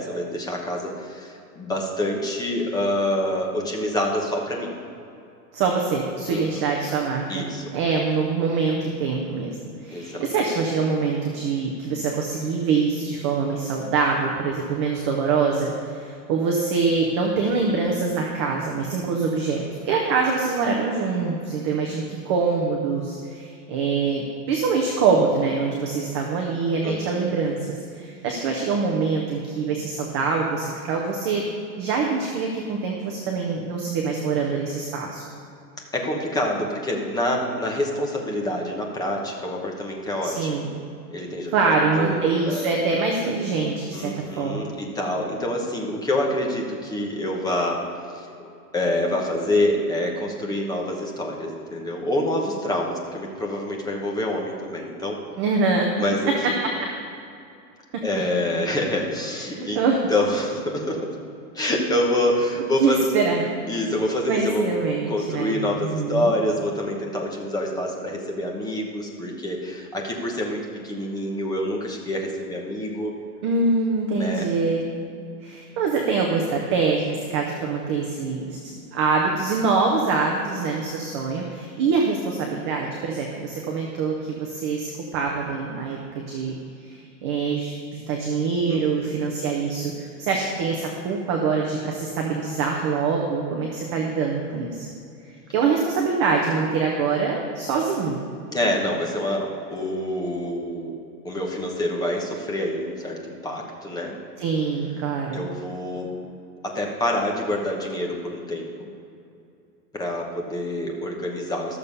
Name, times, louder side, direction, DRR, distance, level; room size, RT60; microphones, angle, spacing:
voice 1, 0.0-4.8 6.3-6.6 7.3-7.7 9.9-10.2 26.8-27.2 35.9-40.7 41.1-42.7 43.9-47.8 48.2-55.2 56.0-56.6 58.0-61.2 61.5-63.0 63.7-64.6 65.1-73.1 74.1-74.5 88.7-89.1 98.5-100.9 101.2-104.2 105.3-106.1 106.6-108.7 109.9-111.8, left 1 dB, 10° left, 0 dB, 1.0 m, -27 dB
voice 2, 5.5-7.5 7.7-31.4 31.8-35.2 40.2-40.7 41.5-44.7 55.4-55.9 57.9-58.0 59.5-60.0 62.6-63.4 64.3-66.3 73.4-74.9 75.4-86.5 86.8-94.9 95.5-98.2 104.4-105.4, right 4 dB, 20° right, 0 dB, 0.4 m, -24 dB
13.5 x 6.9 x 5.3 m, 2.5 s
supercardioid pair, 155°, 49 cm